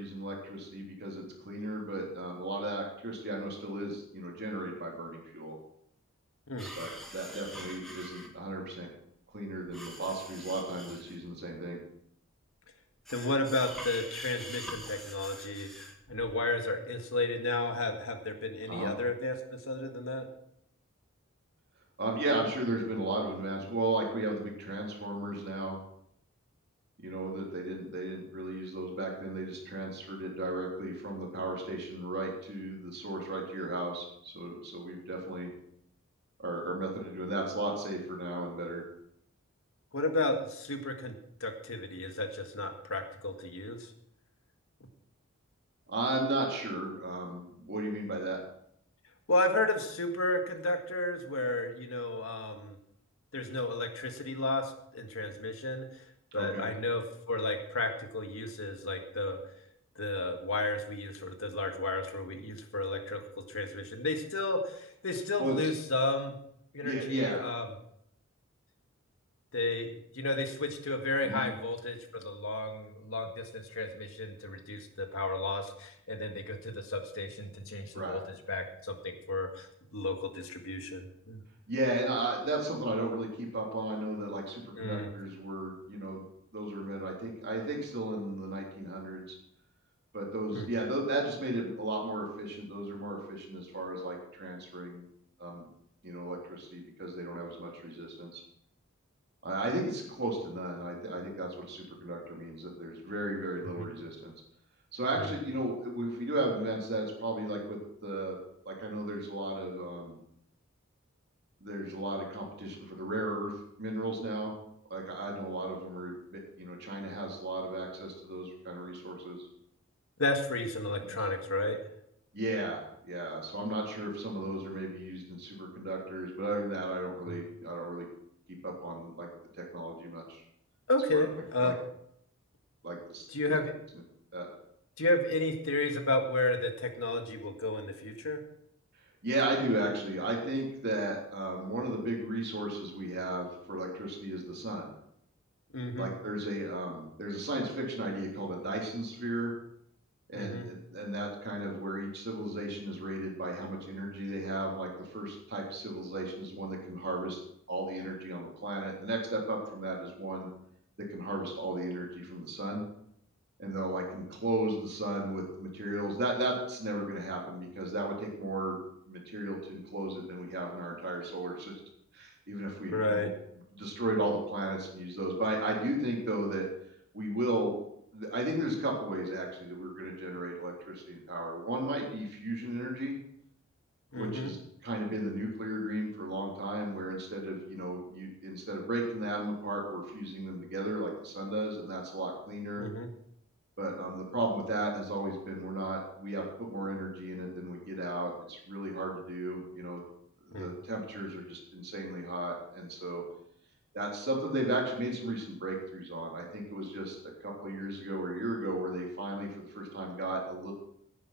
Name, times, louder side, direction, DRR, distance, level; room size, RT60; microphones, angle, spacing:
voice 1, 0.0-5.5 6.6-8.9 9.3-11.8 18.7-18.9 22.0-25.8 27.0-35.5 36.4-38.8 45.9-48.4 56.3-56.7 65.4-65.6 66.8-67.4 71.2-71.5 77.9-78.2 81.7-86.3 86.5-89.4 90.1-95.0 95.4-95.6 96.0-98.4 99.4-104.3 104.9-108.4 108.7-110.2 111.6-113.5 113.8-114.5 114.9-119.5 121.0-121.1 122.3-128.1 128.6-129.3 129.6-130.4 131.1-131.3 131.6-131.7 132.8-133.6 134.3-134.5 139.2-144.9 146.0-149.5 150.3-157.4 157.7-160.5 161.0-162.8 163.6-168.8 169.1-171.8 172.1-173.3 173.7-176.7 177.1-177.7 178.1-183.2 184.1-184.6 184.8-192.8 193.8-200.0 200.5-203.2 203.9-210.7, right 1 dB, 55° right, 0 dB, 3.6 m, -35 dB
sound 1, 6.6-8.3 9.7-11.3 13.0-16.6, equal, ahead, 2.0 m, -45 dB
voice 2, 13.1-19.4 19.7-20.3 39.9-41.1 41.4-43.9 49.3-52.8 53.3-55.8 56.3-59.4 60.0-63.2 63.5-66.4 66.7-67.7 69.5-81.0 81.3-81.4 84.8-85.1 90.5-90.7 103.8-103.9 120.2-121.8 127.3-127.4 130.9-131.7 133.3-133.7 135.0-138.4 145.7-146.1 150.3-150.7 172.9-173.3 184.1-184.5 192.8-193.1 200.5-200.7, left 2 dB, 85° left, 6 dB, 1.8 m, -32 dB
10.5 x 10.5 x 6.0 m, 0.70 s
head